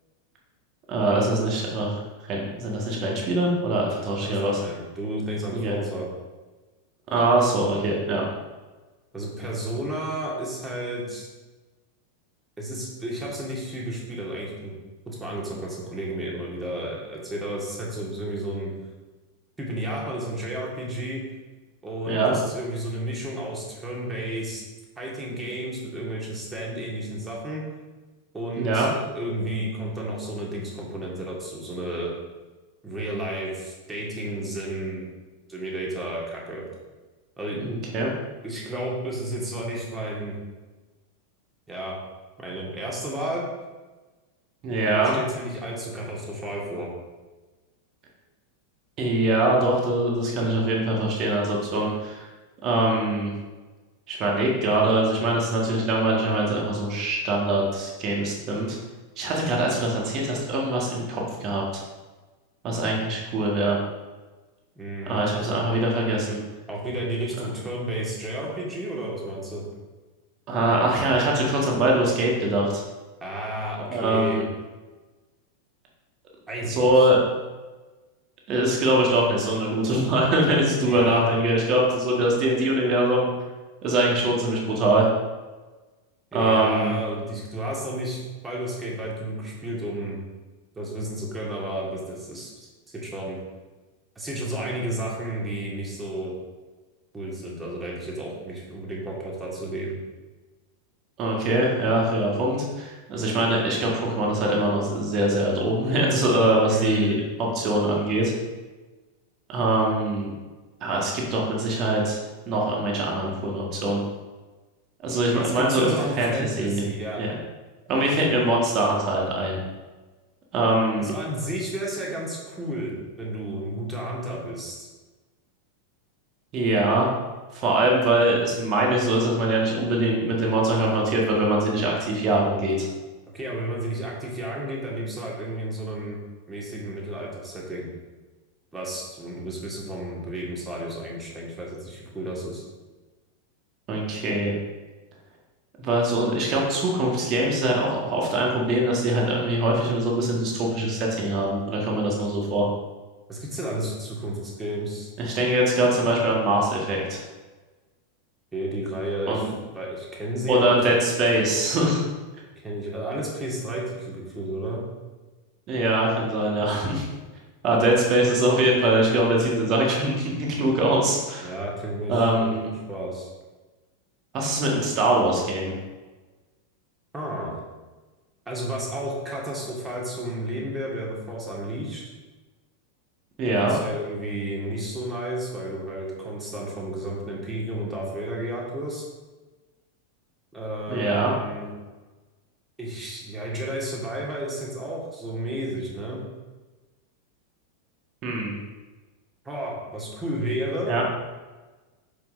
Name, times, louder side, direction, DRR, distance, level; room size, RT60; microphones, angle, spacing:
voice 1, 0.9-1.9 2.3-4.6 5.5-5.7 7.1-8.2 22.1-22.3 28.6-28.9 37.6-38.1 44.6-45.1 49.0-52.3 52.6-53.3 54.1-58.8 59.2-61.8 62.6-63.8 65.1-66.4 70.5-72.8 73.9-74.4 76.6-77.2 78.5-83.2 83.8-85.1 86.3-86.9 101.2-108.3 109.5-110.3 110.8-112.2 112.5-114.0 115.0-116.3 116.6-116.8 117.1-117.3 117.9-119.6 120.5-121.1 126.5-127.1 127.5-132.8 143.9-144.5 145.8-152.7 155.2-157.2 159.3-159.5 160.5-162.0 165.7-167.0 167.6-171.5 172.1-172.7 174.3-175.7 183.4-183.7 190.9-191.3 198.2-198.6 200.9-201.0, right 1 dB, 35° right, -2 dB, 1.8 m, -23 dB
voice 2, 4.2-6.1 9.1-11.3 12.6-14.7 15.1-18.7 19.6-21.2 21.8-24.6 25.0-27.6 28.3-32.1 32.8-35.1 35.5-36.6 37.4-37.6 38.4-40.3 41.7-42.0 42.4-43.4 44.8-46.9 64.8-65.2 66.7-69.6 73.2-74.4 76.5-77.1 80.8-81.3 86.3-90.2 90.7-92.7 92.9-93.4 94.2-96.3 97.1-100.0 106.6-107.2 115.3-117.2 118.1-118.2 121.0-124.9 133.3-136.2 136.5-137.9 138.7-142.6 153.3-155.1 158.5-159.5 159.7-160.8 162.6-164.8 171.4-173.3 177.1-177.5 178.5-182.0 183.6-189.0 190.5-191.7 192.8-196.2 199.4-201.0, right 1 dB, 10° right, -4 dB, 2.0 m, -32 dB
7.0 x 6.5 x 2.7 m, 1.2 s
figure-of-eight pair, 90°, 0 cm